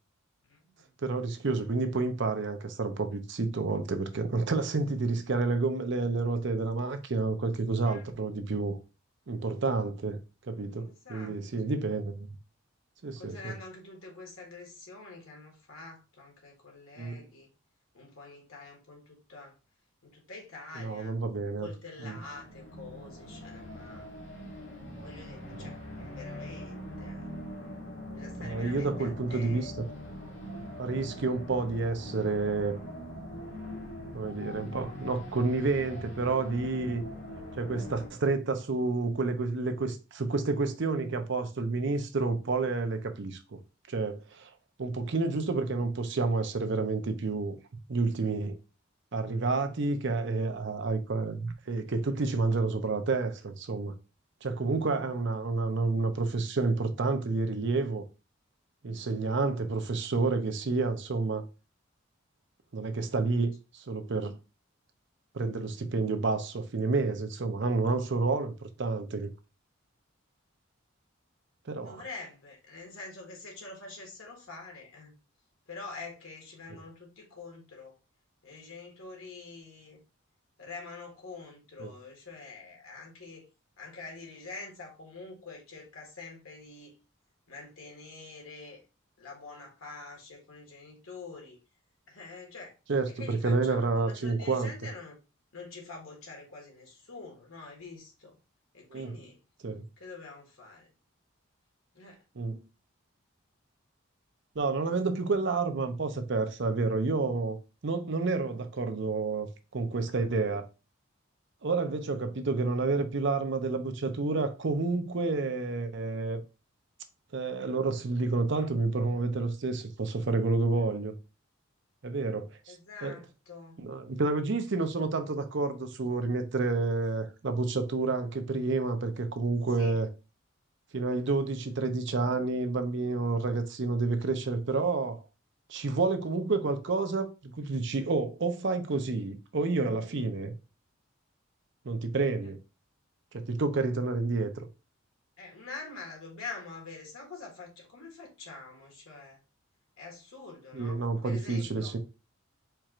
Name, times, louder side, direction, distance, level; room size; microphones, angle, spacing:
voice 1, 0.4-0.9 7.8-8.1 10.8-11.4 13.2-17.5 17.9-19.5 20.0-21.1 21.6-24.1 25.0-27.3 28.1-29.7 71.8-75.2 75.7-77.9 78.4-80.0 80.6-83.4 83.8-86.9 87.5-88.8 89.2-91.6 92.1-92.8 93.1-95.2 95.5-98.4 98.7-99.4 100.0-100.9 101.9-102.2 122.7-123.8 129.7-130.0 142.4-142.5 145.4-149.4 150.0-152.0, left 3 dB, 80° left, 1.7 m, -46 dB
voice 2, 1.0-8.8 9.3-10.2 10.5-12.3 13.0-13.5 17.0-17.2 20.7-21.7 22.0-22.2 25.5-26.1 28.4-29.7 30.8-32.8 34.1-37.0 37.6-43.6 43.9-44.5 44.8-47.6 47.9-48.6 49.1-53.9 54.4-58.0 58.8-61.5 62.7-64.4 65.3-69.3 71.7-72.0 76.7-76.8 81.8-81.9 92.9-94.7 98.9-99.2 99.6-99.8 102.4-102.6 104.6-107.6 107.8-109.5 109.7-110.7 111.6-116.4 117.3-121.1 122.0-122.8 123.0-123.1 123.8-130.1 130.9-135.2 135.7-140.5 141.8-142.6 143.3-144.7 150.7-152.0, right 3 dB, 60° right, 0.6 m, -29 dB
sound 1, 21.9-38.1, left 1 dB, 60° left, 1.8 m, -42 dB
4.6 x 4.3 x 2.5 m
head